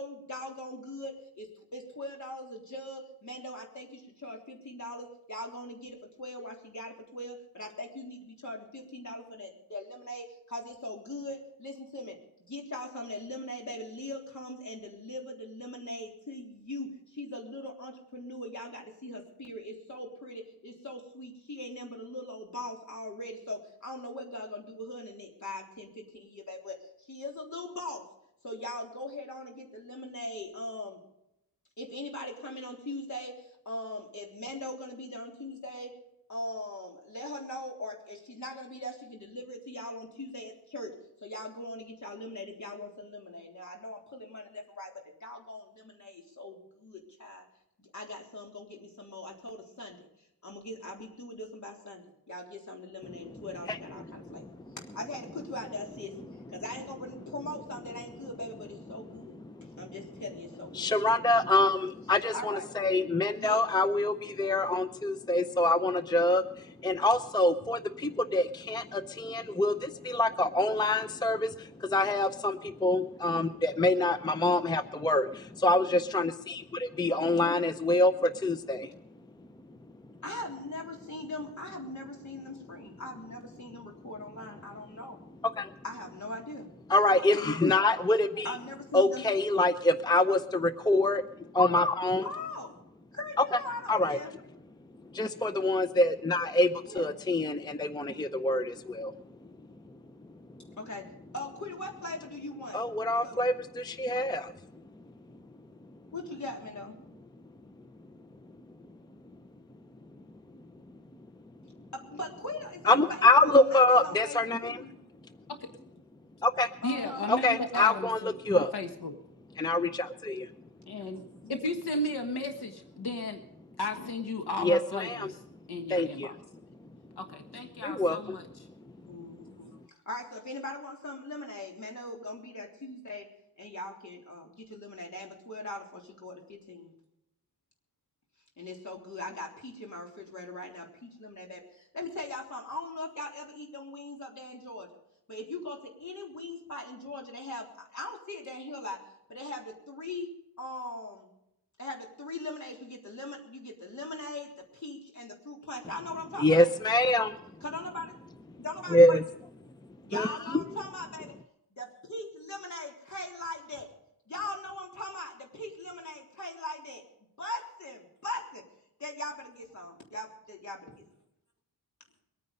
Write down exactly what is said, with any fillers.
doggone good. It's, it's twelve dollars a jug. Mando, I think you should charge fifteen dollars. Y'all gonna get it for twelve dollars while she got it for twelve dollars. But I think you need to be charging fifteen dollars for that, that lemonade because it's so good. Listen to me. Get y'all some of that lemonade, baby. Leah comes and deliver the lemonade to you. She's a little entrepreneur. Y'all got to see her spirit. It's so pretty. It's so sweet. She ain't nothing but a little old boss already. So I don't know what God gonna do with her in the next five, ten, fifteen years, baby. But she is a little boss. So y'all go ahead on and get the lemonade. Um, if anybody coming on Tuesday, um, if Mando gonna be there on Tuesday, um, let her know. Or if she's not gonna be there, she can deliver it to y'all on Tuesday at the church. So y'all go on and get y'all lemonade if y'all want some lemonade. Now I know I'm pulling money left and right, but the doggone lemonade is so good, child. I got some. Go get me some more. I told her Sunday. I'm gonna get. I'll be through with this one by Sunday. Y'all get some of the lemonade. twelve dollars. I got all kinds of flavor. I had to put you out there, sis, because I ain't gonna promote something that ain't good, baby, but it's so good. I'm just telling you, it's so good. Sharonda, um, I just want to say, Mendo, I will be there on Tuesday, so I want a jug. And also, for the people that can't attend, will this be like an online service? Because I have some people um, that may not, my mom have to work. So I was just trying to see, would it be online as well for Tuesday? I have never seen them. I have never seen them stream. I've never seen them record online. I don't know. Okay. I have no idea. All right. If not, would it be okay, them. like if I was to record on my phone? Oh, okay. All right. There. Just for the ones that not able to attend and they want to hear the word as well. Okay. Uh, Quita, what flavor do you want? Oh, what all flavors does she have? What you got, Mendo? Uh, but Quita is I'm, I'll look her up. That's her name? Okay. Okay. Yeah. Okay. I'll go and look you up. Facebook. And I'll reach out to you. And if you send me a message, then I'll send you all yes, the flavors in your thank inbox. You. Okay. Thank y'all so much. All right. So if anybody wants some lemonade, Mano gonna be there Tuesday, and y'all can um, get your lemonade. They have a twelve dollars before she go up to fifteen. And it's so good. I got peach in my refrigerator right now. Peach lemonade, baby. Let me tell y'all something. I don't know if y'all ever eat them wings up there in Georgia. But if you go to any wing spot in Georgia, they have, I don't see it down here a lot, but they have the three, um, they have the three lemonades. You get the lemon, you get the lemonade, the peach, and the fruit punch. Y'all know what I'm talking yes, about? Yes, ma'am. Cause don't nobody, don't nobody yes. Y'all know what I'm talking about, baby. The peach lemonade taste like that. Y'all know what I'm talking about. The peach lemonade taste like that. Bustin', bustin'. That y'all better get some. Y'all, y'all better get some.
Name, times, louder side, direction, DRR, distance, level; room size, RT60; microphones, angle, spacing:
voice 1, 0.0-28.1 28.4-31.0 31.8-35.9 36.3-40.9 41.2-44.9 45.2-47.5 47.8-50.1 50.4-54.4 54.8-56.1 56.5-59.4 59.8-60.9 62.3-62.7 63.4-63.7 77.1-77.6 80.2-85.2 85.8-86.7 87.2-87.6 88.4-89.2 92.2-92.7 93.1-94.3 96.8-97.1 100.8-101.1 101.3-102.8 103.2-103.4 106.1-107.0 111.9-115.0 116.8-117.3 121.1-121.6 129.1-129.8 130.1-133.3 133.6-136.9 138.6-144.9 145.3-149.0 149.3-150.3 150.6-151.3 151.8-156.7 157.6-158.1 158.6-159.2 160.0-161.3 161.7-163.9 164.3-167.1 167.4-168.6 169.0-170.9, left 1 dB, 50° left, 1 dB, 3.6 m, -40 dB
voice 2, 60.8-78.9 85.6-85.7 86.9-88.5 88.9-91.2 91.5-92.3 93.9-94.2 95.1-99.1 102.7-104.5 112.9-114.8 116.4-116.7 117.3-118.7 119.6-120.5 124.6-125.3 125.9-126.3 127.8-128.4 156.4-157.4 158.9-159.2 160.1-160.6, left 2 dB, 10° left, 11 dB, 0.5 m, -26 dB
voice 3, 116.8-119.2 120.9-121.2 121.5-123.4 123.8-125.4 125.7-126.3 127.2-128.7, left 2 dB, 80° left, 6 dB, 1.4 m, -35 dB
22.0 x 9.6 x 5.3 m, 0.79 s
wide cardioid pair, 155°, 38 cm